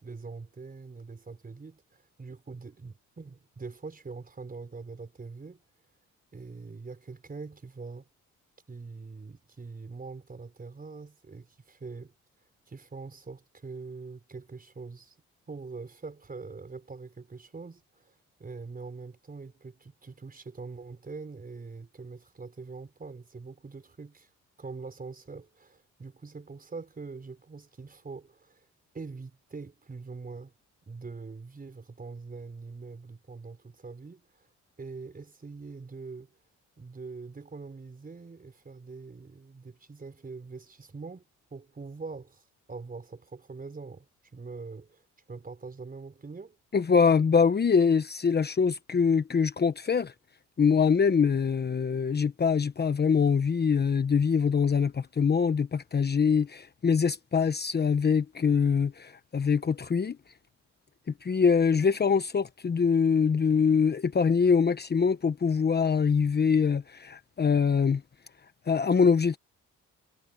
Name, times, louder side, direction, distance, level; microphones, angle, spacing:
voice 1, 0.0-5.6 6.3-8.1 8.7-12.1 12.7-15.2 15.5-24.3 24.6-28.6 28.9-30.5 30.9-34.5 34.8-36.3 36.8-44.1 44.3-45.0 45.3-46.6, right 4 dB, 30° right, 5.1 m, -43 dB
voice 2, 46.7-50.1 50.6-60.2 61.2-68.0 68.7-69.4, left 6 dB, 35° left, 1.1 m, -24 dB
cardioid pair, 90°, 30 cm